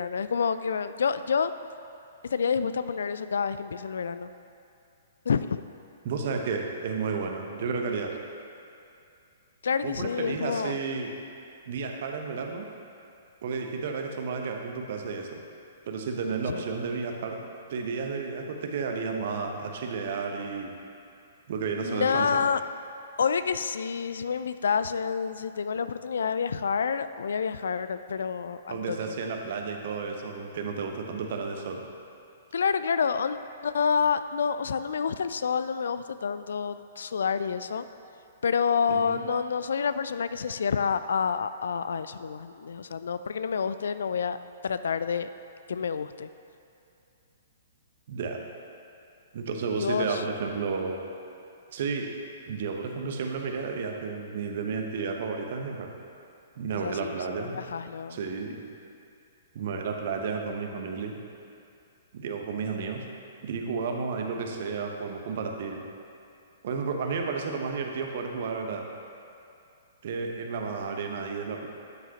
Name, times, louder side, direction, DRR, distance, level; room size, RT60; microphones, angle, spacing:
voice 1, 0.0-1.5 2.3-4.3 5.3-5.6 9.6-10.8 16.5-16.7 21.8-22.6 23.2-29.1 32.5-37.9 38.4-44.4 44.6-45.3 45.7-46.3 49.8-50.2 56.7-58.2, left 6 dB, 65° left, 12 dB, 0.3 m, -28 dB
voice 2, 6.0-8.2 9.8-11.1 11.7-12.6 13.4-15.4 15.9-17.4 17.7-20.7 21.5-22.4 28.7-31.8 38.9-39.2 48.1-48.4 49.3-51.0 51.7-52.1 52.5-55.9 56.6-57.7 58.1-58.6 59.5-61.1 62.1-63.1 63.4-65.8 66.6-68.9 70.0-71.7, right 5 dB, 50° right, 3 dB, 1.0 m, -32 dB
12.0 x 8.2 x 2.9 m, 2.6 s
figure-of-eight pair, 115°, 0 cm